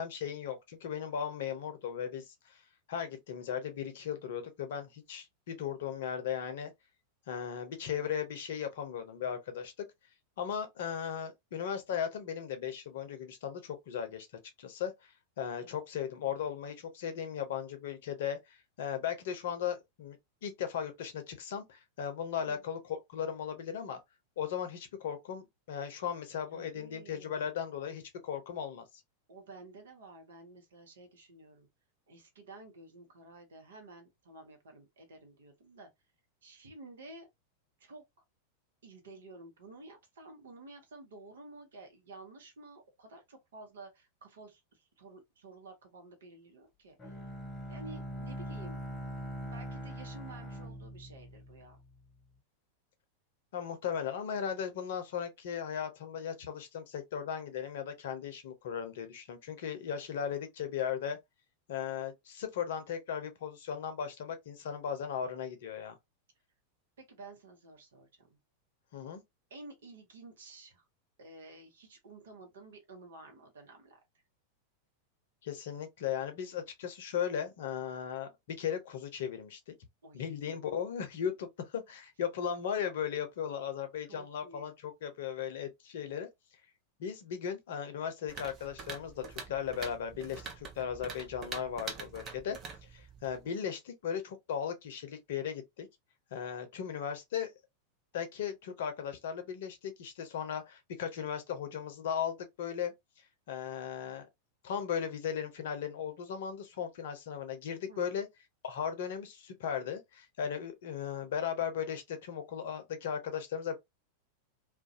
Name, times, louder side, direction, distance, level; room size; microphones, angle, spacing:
voice 1, 0.0-2.6 2.9-6.7 7.3-9.7 10.4-14.3 14.6-14.9 15.4-20.2 20.4-24.0 24.4-28.9 53.5-61.2 61.7-66.0 68.9-69.2 75.4-79.6 80.1-86.3 87.0-95.9 96.3-97.5 98.1-102.9 103.5-104.3 104.6-108.3 108.6-113.8, left 8 dB, 55° left, 0.6 m, -37 dB
voice 2, 26.5-27.6 29.3-31.7 32.1-35.9 36.4-37.3 37.8-38.0 38.8-47.2 47.7-48.8 49.5-51.8 67.0-68.4 69.5-70.8 71.2-74.0 80.0-80.7 84.0-84.7 93.4-93.5 107.9-108.2, right 2 dB, 65° right, 0.8 m, -52 dB
Bowed string instrument, 47.0-52.0, equal, 20° left, 0.8 m, -42 dB
sound 1, 88.3-93.5, right 5 dB, 25° right, 0.7 m, -45 dB
2.4 x 2.2 x 2.6 m
figure-of-eight pair, 90°, 0 cm